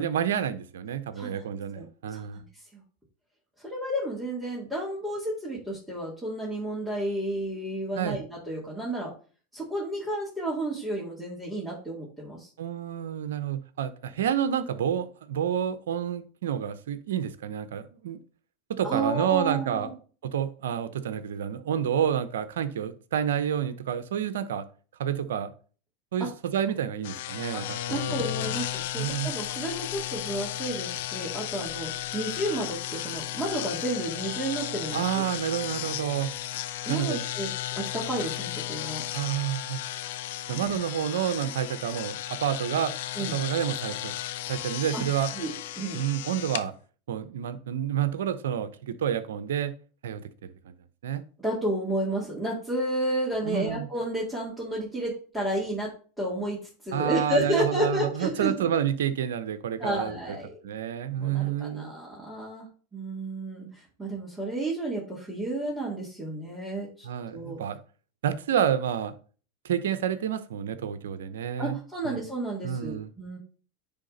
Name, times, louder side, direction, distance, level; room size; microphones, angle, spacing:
voice 1, 0.0-2.4 8.0-8.2 12.6-18.2 18.7-19.9 20.2-24.6 25.0-25.5 26.1-28.5 29.0-29.3 34.9-36.3 36.9-37.2 39.1-39.8 40.5-42.9 43.2-44.1 44.5-45.3 45.9-46.7 47.1-49.7 50.0-50.7 51.0-51.2 53.4-53.9 56.9-60.4 60.6-61.9 67.0-67.8 68.2-69.1 69.6-71.8 72.0-72.2 72.6-73.1, right 9 dB, 80° right, 0.7 m, -29 dB
voice 2, 2.1-2.4 3.6-9.1 9.5-12.5 18.8-19.9 26.2-26.3 27.5-27.6 27.9-35.2 36.9-37.5 37.8-39.0 40.6-40.7 43.2-43.3 44.5-44.6 44.9-45.0 45.3-46.0 51.4-55.9 56.2-58.5 59.8-60.5 61.2-62.7 62.9-67.1 67.3-67.6 71.6-73.4, right 1 dB, 10° right, 2.5 m, -31 dB
sound 1, 27.0-46.6, left 13 dB, 70° left, 0.5 m, -34 dB
9.8 x 3.6 x 3.9 m
hypercardioid pair, 105°, 0 cm